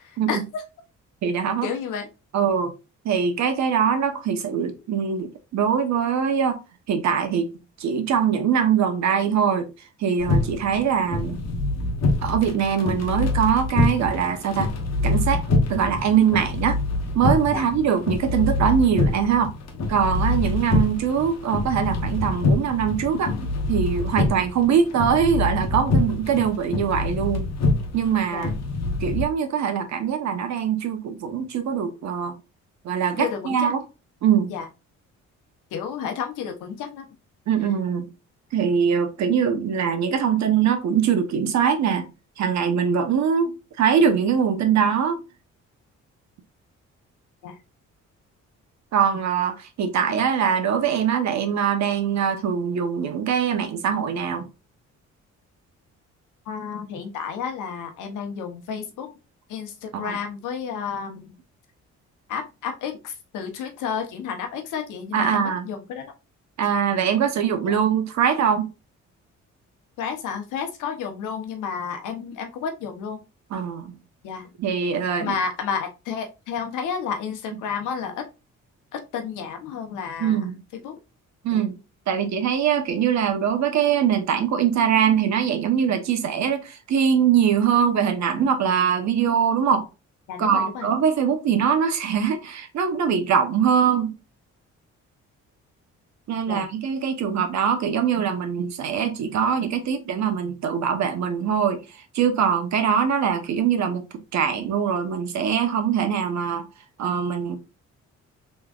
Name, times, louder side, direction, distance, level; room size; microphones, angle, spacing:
voice 1, 0.3-0.6 1.6-2.0 17.5-17.6 28.3-28.5 33.2-33.7 34.5-34.6 35.7-37.0 47.4-47.6 56.5-59.1 59.5-61.3 62.3-66.0 67.6-67.8 70.0-73.2 74.2-74.5 75.2-78.2 78.9-80.4 80.8-80.9 81.5-81.6 90.3-90.9 96.5-96.7, left 6 dB, 90° left, 0.9 m, -31 dB
voice 2, 1.2-1.7 2.3-2.7 3.0-6.6 6.9-7.5 7.8-9.7 10.0-11.4 12.2-14.7 15.0-15.4 15.7-16.8 17.1-19.5 19.9-27.4 27.9-28.5 29.0-32.4 32.8-33.8 34.2-34.5 37.5-38.1 38.5-42.1 42.4-45.2 48.9-54.5 59.9-60.2 65.1-65.7 66.6-68.7 73.5-74.0 74.6-75.4 80.2-80.6 81.4-81.8 82.1-89.9 90.4-94.1 96.3-104.0 104.3-106.7 107.0-107.6, right 7 dB, 65° right, 0.9 m, -22 dB
sound 1, 10.2-29.2, left 2 dB, 60° left, 1.0 m, -25 dB
3.6 x 3.1 x 2.3 m
cardioid pair, 90°, 30 cm